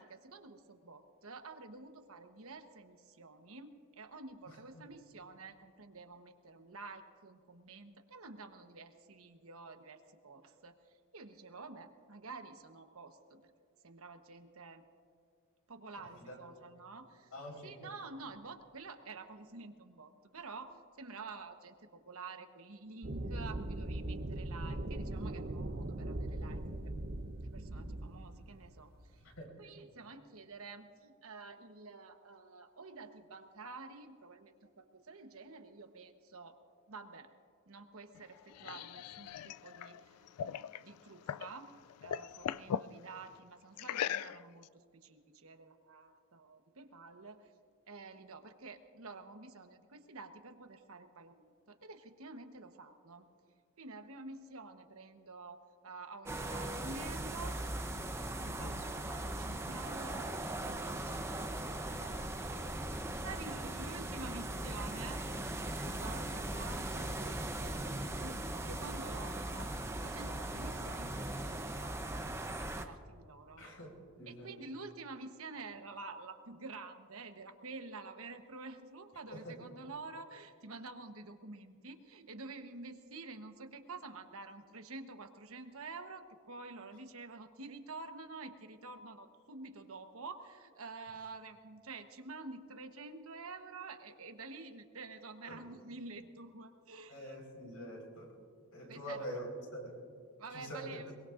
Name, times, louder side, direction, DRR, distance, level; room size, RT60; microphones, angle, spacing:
voice 1, 0.0-13.5 13.8-14.8 15.7-17.3 17.6-27.2 27.5-29.2 29.6-36.6 36.9-37.3 37.7-41.7 42.0-47.5 47.9-53.3 53.8-57.6 58.4-61.6 62.0-62.7 63.2-65.6 65.8-69.7 70.0-73.7 74.3-97.4 98.9-99.4 100.4-101.1, right 3 dB, 70° right, 7 dB, 1.1 m, -49 dB
voice 2, 4.5-4.8 16.2-16.3 17.3-17.9 29.2-29.5 58.6-58.8 73.6-74.5 79.3-79.6 95.4-95.6 97.1-98.3 98.7-100.0 100.5-101.0, equal, 70° left, 0 dB, 4.5 m, -45 dB
sound 1, 23.0-29.3, right 1 dB, 45° right, 0.8 m, -40 dB
sound 2, 38.2-41.5 41.9-42.9 43.8-44.7, left 9 dB, 90° left, 0.3 m, -39 dB
sound 3, 56.3-72.9, right 1 dB, 10° right, 0.7 m, -39 dB
23.0 x 22.5 x 2.5 m, 2.2 s
head